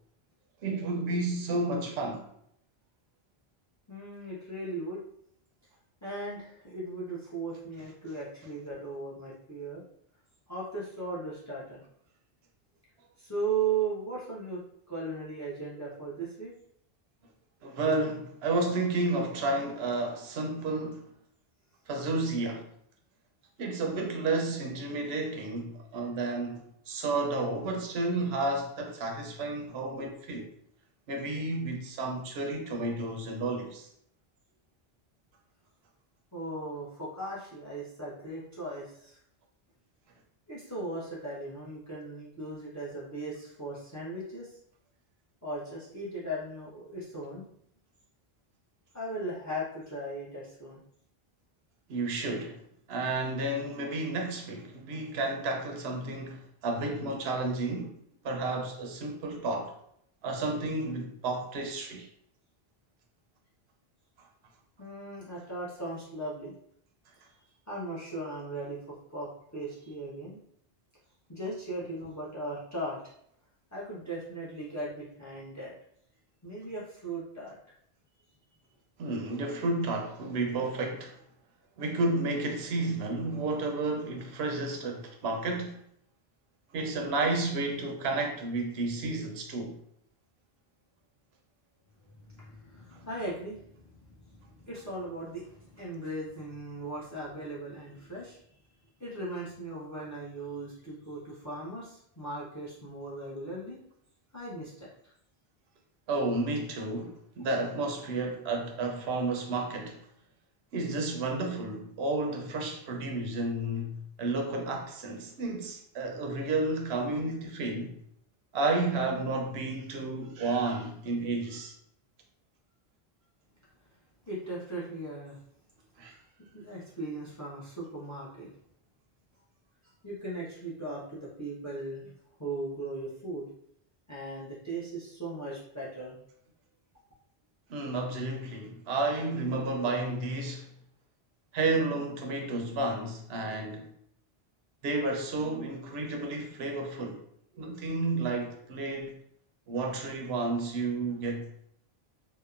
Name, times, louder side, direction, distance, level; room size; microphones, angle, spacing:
voice 1, 0.6-2.3 17.6-21.1 21.9-22.7 23.6-30.5 31.1-33.9 51.9-52.6 52.9-58.0 58.2-59.7 60.2-62.1 79.0-81.2 81.8-85.8 86.7-89.8 106.1-110.0 110.7-118.0 118.5-121.7 126.0-126.2 137.7-140.7 141.5-143.9 144.8-147.2 147.5-149.2 149.7-151.5, right 2 dB, 85° right, 0.8 m, -31 dB
voice 2, 3.9-5.0 6.0-9.8 10.5-11.8 13.2-16.5 36.3-39.2 40.5-44.6 45.4-47.4 48.9-50.8 64.8-66.5 67.7-70.4 71.3-73.0 73.7-75.7 76.4-77.6 92.2-98.4 99.0-103.8 104.3-104.9 124.3-125.4 126.5-128.5 130.0-132.1 132.4-133.5 134.1-136.2, right 2 dB, 25° left, 0.5 m, -37 dB
2.8 x 2.0 x 2.4 m
omnidirectional pair, 1.0 m